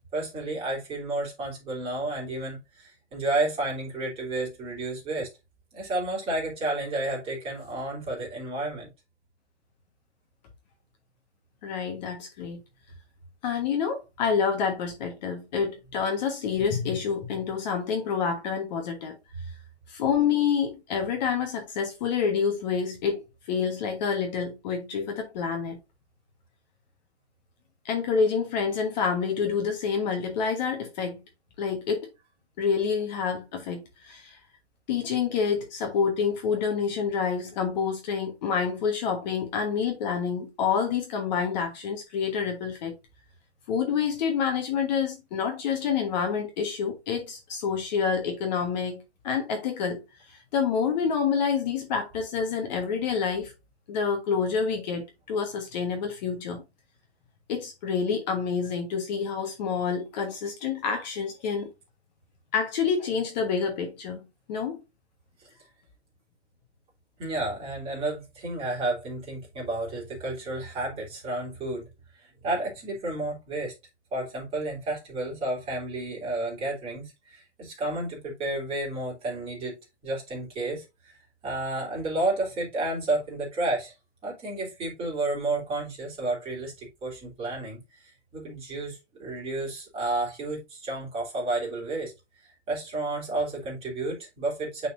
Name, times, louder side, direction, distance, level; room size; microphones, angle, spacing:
voice 1, 0.1-5.3 5.7-8.9 65.4-65.5 67.2-71.9 72.2-73.7 74.1-81.1 81.4-83.9 84.2-92.1 92.4-94.9, right 2 dB, 15° right, 3.1 m, -31 dB
voice 2, 11.6-12.6 13.4-19.2 19.9-25.8 27.8-31.2 31.6-32.1 32.6-34.4 34.9-43.0 43.7-50.0 50.3-53.5 53.9-56.6 57.5-61.7 62.5-64.2 64.5-64.8, left 6 dB, 40° left, 1.4 m, -28 dB
9.1 x 4.2 x 2.5 m
hypercardioid pair, 155°, 34 cm